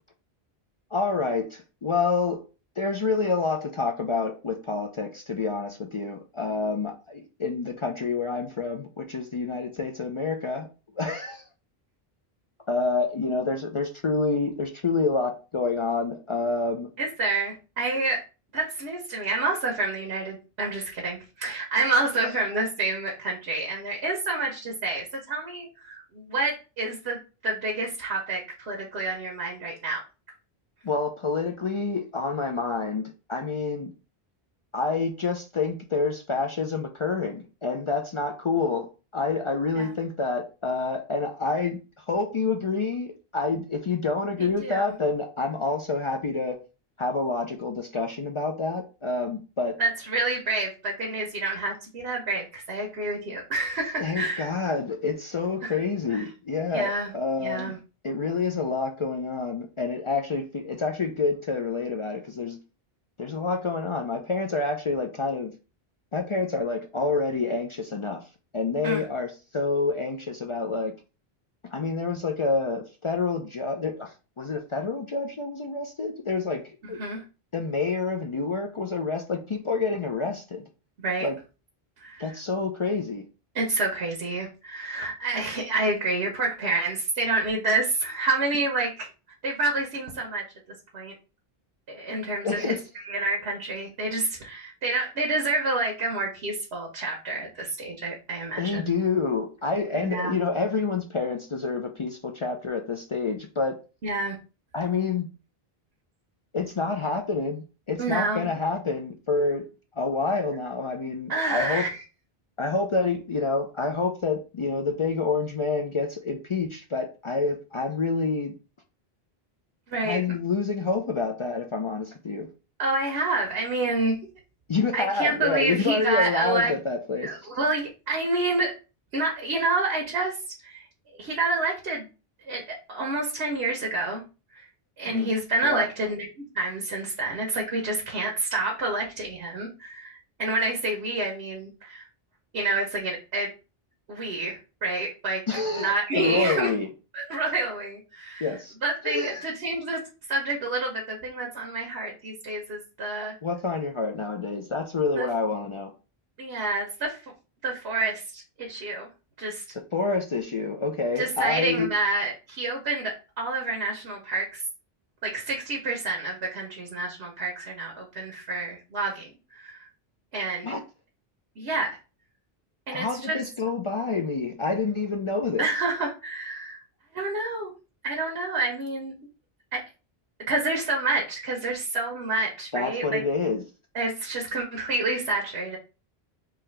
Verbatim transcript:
All right. Well, there's really a lot to talk about with politics, to be honest with you. Um, in the country where I'm from, which is the United States of America, uh, you know, there's there's truly there's truly a lot going on. Um, Is there? I That's news to me. I'm also from the United. I'm just kidding. I'm also from the same country, and there is so much to say. So tell me, what is the the biggest topic politically on your mind right now? well, politically on my mind, I mean, I just think there's fascism occurring, and that's not cool. I, I really Yeah, think that, uh, and I hope you agree. I, if you don't agree me with too. that, then I'm also happy to have a logical discussion about that. Um, but That's really brave, but good news, you don't have to be that brave because I agree with you. thank God, it's so crazy. Yeah, Yeah, yeah. um, it really is a lot going on, and it actually fe- it's actually good to relate about it because there's there's a lot going on. My parents are actually like kind of my parents are like already anxious enough, and they Mm, are so anxious about like I mean there was like a federal judge there, was it a federal judge that was arrested? There's like hmm. the mayor of Newark was arrested. Like people are getting arrested. Right. Like that's so crazy. It's so crazy. I I agree. Your poor parents. They don't need this. How many like they've probably seen so much at this point in terms of history in our country. They just they don't they deserve a like a more peaceful chapter at this stage, I, I They imagine. do. I and you Yeah. know everyone's parents deserve a peaceful chapter at this stage, but Yeah. I mean it's not happening. It's not No. gonna happen for a while now. I mean, I hope I hope that he, you know, I hope that, you know, the big orange man gets impeached, but I I'm really Right. I'm losing hope about that if I'm honest with you. Oh, I have. I mean, You I can't have, yeah, believe you've he already got arrived at elected. that place. Well, I mean, not, you know, I just, he got elected it, almost ten years ago, and Mm, he's been yeah. elected many times since then. It's like we just can't stop electing him. And when I say we, I mean, you know, it's like a, a we, right? Like, not The me, royal we. royally. Yes. The thing, to change this subject a little bit, the thing that's on my heart these days is the What's on your heart nowadays? That's really what the I want to know. yeah, it's the f- the forest issue. Just The forest issue. Okay. deciding I that he opened all of our national parks, like sixty percent of the country's national parks are now open for logging. And what? yeah, and How it's did this just go by me? I didn't even know this. I don't know. I don't know. I mean, I, because there's so much, because there's so much, That's right? what it Like is. it's just completely saturated.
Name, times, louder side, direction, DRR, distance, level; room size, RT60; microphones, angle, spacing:
voice 1, 0.9-2.4 2.8-10.7 11.0-11.4 12.7-16.9 30.8-33.9 34.7-46.6 47.0-49.8 54.0-57.7 58.0-62.6 63.2-65.5 66.1-68.2 68.5-70.9 71.7-77.0 77.5-80.6 81.2-81.4 82.2-83.3 92.4-92.8 98.6-103.8 104.7-105.3 106.5-109.7 110.0-111.9 112.6-118.5 120.0-122.5 124.7-127.4 135.1-135.3 135.6-135.9 145.5-146.9 148.4-148.7 149.0-149.4 153.4-155.9 159.9-161.9 170.6-170.8 172.9-175.7 182.7-183.6, left 4 dB, 50° left, 3 dB, 0.3 m, -28 dB
voice 2, 17.0-18.2 18.5-30.0 39.8-40.0 44.4-44.9 49.8-54.5 55.6-55.7 56.1-56.2 56.7-57.1 57.4-57.8 68.8-69.0 76.8-77.2 81.0-81.3 82.0-82.3 83.5-89.1 89.4-90.4 90.9-91.1 91.9-92.8 93.0-98.9 99.9-100.4 104.0-104.3 108.0-108.5 111.3-112.0 119.9-120.2 122.8-124.2 124.9-126.7 127.2-128.7 129.1-130.4 130.6-130.9 131.2-132.1 132.4-134.2 134.5-134.6 135.0-142.1 142.5-143.5 144.1-146.7 147.1-148.5 148.8-150.0 150.3-153.3 155.2-155.3 156.4-157.2 157.6-159.1 159.4-159.6 161.2-164.6 165.2-169.9 170.3-170.7 171.6-172.0 172.9-173.4 175.6-176.8 177.1-177.7 178.0-179.1 179.7-179.8 180.5-183.2 183.9-185.8, right 2 dB, 90° right, 0 dB, 1.2 m, -28 dB
3.8 x 2.8 x 3.2 m, 0.32 s
omnidirectional pair, 1.0 m